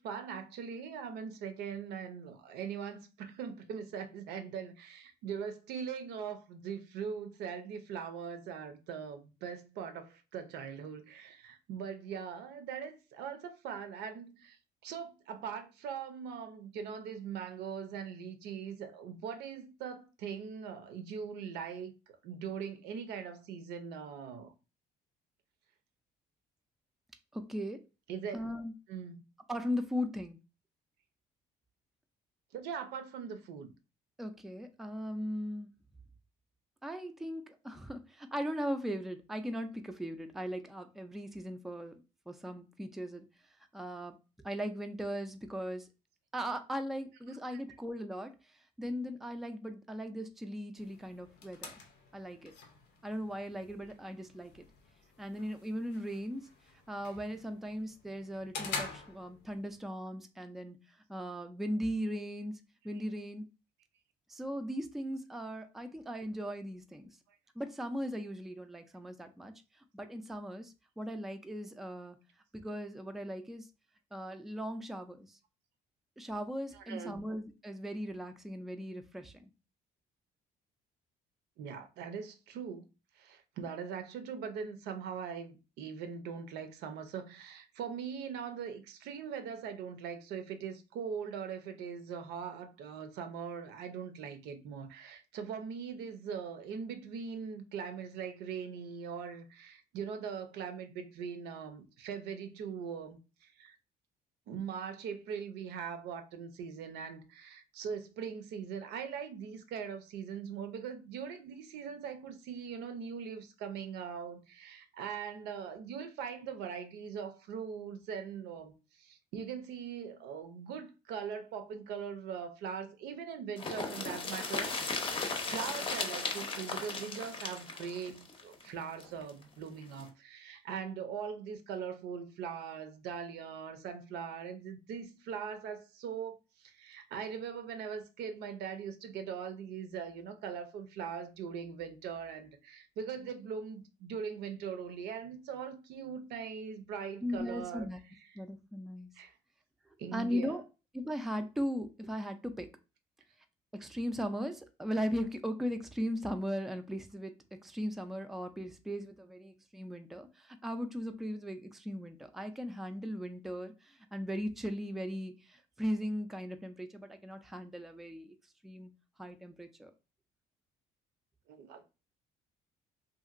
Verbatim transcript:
fun actually. I mean, breaking and anyone's premises, and then you know, stealing of the fruits and the flowers are the best part of the childhood. But yeah, that is also fun. And so, apart from um, you know these mangoes and lychees, what is the thing uh, you like during any kind of season? Uh, Okay. is it? Um, Mm. Apart from the food thing. Yeah, apart from the food. Okay. Um, I think I don't have a favorite. I cannot pick a favorite. I like uh, every season for for some features. And, Uh, I like winters because I, I I like because I get cold a lot. Then then I like but I like this chilly chilly kind of weather. I like it. I don't know why I like it, but I just like it. And then you know even when it rains, uh, when it sometimes there's a little bit of um, thunderstorms and then uh, windy rains, windy rain. So these things are, I think I enjoy these things. But summers, I usually don't like summers that much. But in summers, what I like is, uh, because what I like is uh, long showers. Showers in Mhm. summers is very relaxing and very refreshing. Yeah, that is true. That is actually true, but then somehow I even don't like summer. So for me, now the extreme weathers I don't like. So if it is cold or if it is uh, hot uh, summer, I don't like it more. So for me, this uh, in between climates like rainy or you know the climate between um, February to um, March, April, we have autumn season and so spring season. I like these kind of seasons more because during these seasons I could see, you know, new leaves coming out and uh, you will find the varieties of fruits and uh, you can see uh, good color, popping color uh, flowers. Even in winters, in that matter, flowers I like to see because winters have great flowers uh, blooming up and all these colorful flowers, dahlia, sunflower, and th- these flowers are so. I remember when I was kid, my dad used to get all these, uh, you know, colorful flowers during winter, and because they bloomed during winter only, and it's all cute, nice, bright Mm, that is so color. nice. That is so nice. And you know, India, if I had to, if I had to pick extreme summers, will I be okay okay with extreme summer and places with extreme summer or place place with a very extreme winter? I would choose a place with very extreme winter. I can handle winter and very chilly, very freezing kind of temperature, but I cannot handle a very extreme high temperature.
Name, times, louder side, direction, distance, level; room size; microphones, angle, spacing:
voice 1, 0.0-14.6 14.8-24.5 28.1-28.5 28.9-29.2 32.5-33.7 76.7-77.2 81.6-82.8 83.2-103.8 104.5-125.0 125.5-147.9 149.1-149.3 150.0-150.6 171.5-171.8, right 7 dB, 80° right, 0.6 m, -41 dB
voice 2, 27.3-27.8 28.3-28.7 29.5-30.4 34.2-35.7 36.8-43.3 43.7-44.2 44.4-45.9 46.3-51.7 52.1-52.5 53.0-54.6 55.2-56.5 56.9-60.8 61.1-63.4 64.3-67.2 67.6-69.5 69.9-72.2 72.5-73.7 74.1-75.4 76.2-79.5 147.2-148.0 148.3-149.1 150.1-150.6 150.9-152.7 153.7-157.4 157.6-168.3 168.6-168.9 169.2-169.9, equal, ahead, 0.3 m, -38 dB
sound 1, 50.8-59.8, left 5 dB, 90° left, 0.7 m, -47 dB
sound 2, 123.6-129.3 129.6-129.7 130.0-130.1, left 3 dB, 30° left, 0.6 m, -36 dB
2.8 x 2.5 x 2.4 m
cardioid pair, 110°, 17 cm